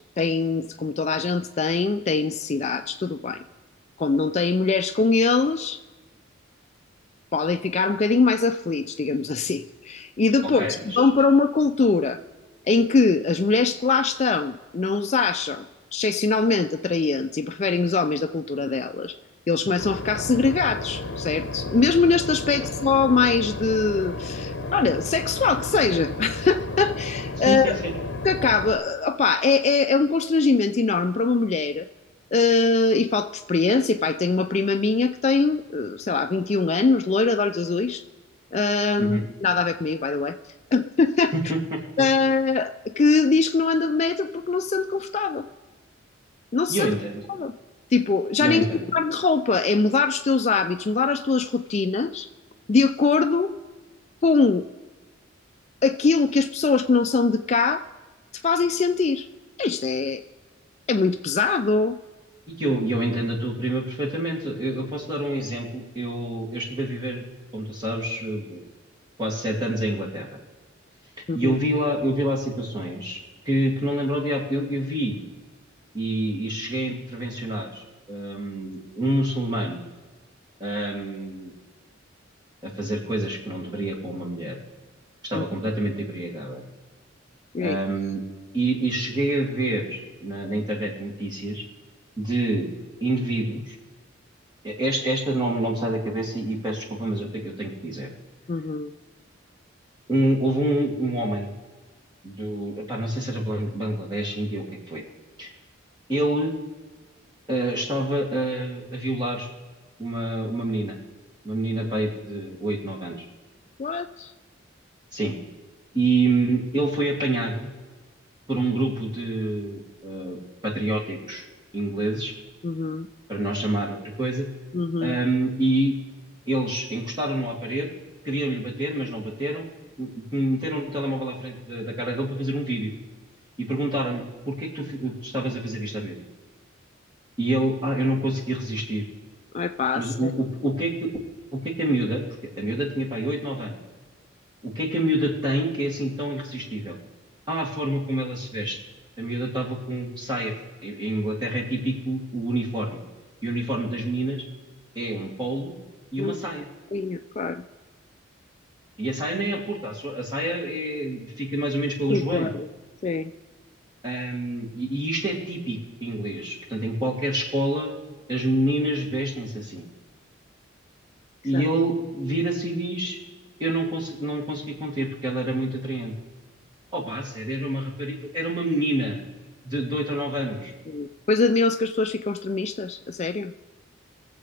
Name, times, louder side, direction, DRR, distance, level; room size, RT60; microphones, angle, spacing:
voice 1, 0.2-3.4 4.0-5.8 7.3-12.2 12.7-15.6 15.9-19.1 19.5-27.8 28.2-31.9 32.3-38.0 38.5-40.4 40.7-41.3 42.0-42.7 43.0-45.5 46.5-46.9 47.3-47.5 47.9-48.7 48.9-52.3 52.7-53.5 54.2-54.6 55.8-57.9 58.4-59.3 59.6-60.2 60.9-62.0 71.3-71.5 85.3-85.4 87.5-87.8 98.5-98.9 113.8-114.3 122.6-123.1 124.7-125.2 139.5-140.3 156.2-156.4 156.9-157.6 162.1-162.7 163.0-163.3 171.5-171.6 180.9-183.5, left 4 dB, 35° left, 9 dB, 0.4 m, -22 dB
voice 2, 10.4-11.0 22.6-22.7 27.4-27.9 39.0-39.2 41.3-41.8 46.7-47.2 48.4-48.8 62.5-67.2 67.5-68.6 69.2-70.4 71.3-73.2 73.4-75.2 75.9-79.8 80.6-81.5 82.6-84.6 85.2-86.6 87.6-88.2 88.5-91.6 92.2-92.7 93.0-93.8 94.6-98.1 100.1-101.5 102.2-105.0 105.4-105.5 106.1-106.5 107.5-109.5 110.0-111.0 111.4-113.3 115.1-115.3 115.9-117.7 118.5-120.4 120.6-121.4 121.7-122.3 123.3-124.5 125.0-125.9 126.5-127.9 128.2-129.7 130.0-132.9 133.6-136.2 137.4-139.0 140.0-141.1 141.5-142.2 142.6-143.8 144.6-147.0 147.5-148.8 149.2-150.5 150.8-153.0 153.4-154.4 154.9-155.7 156.1-156.7 159.0-162.6 164.0-167.9 168.3-169.8 171.4-173.2 173.6-176.1 176.9-179.2 179.6-180.7, right 1 dB, 20° right, -2 dB, 2.5 m, -27 dB
Boat Water vehicle / Engine, 19.8-28.8, left 2 dB, 60° left, 0.8 m, -33 dB
22.5 x 7.6 x 3.3 m, 1.3 s
head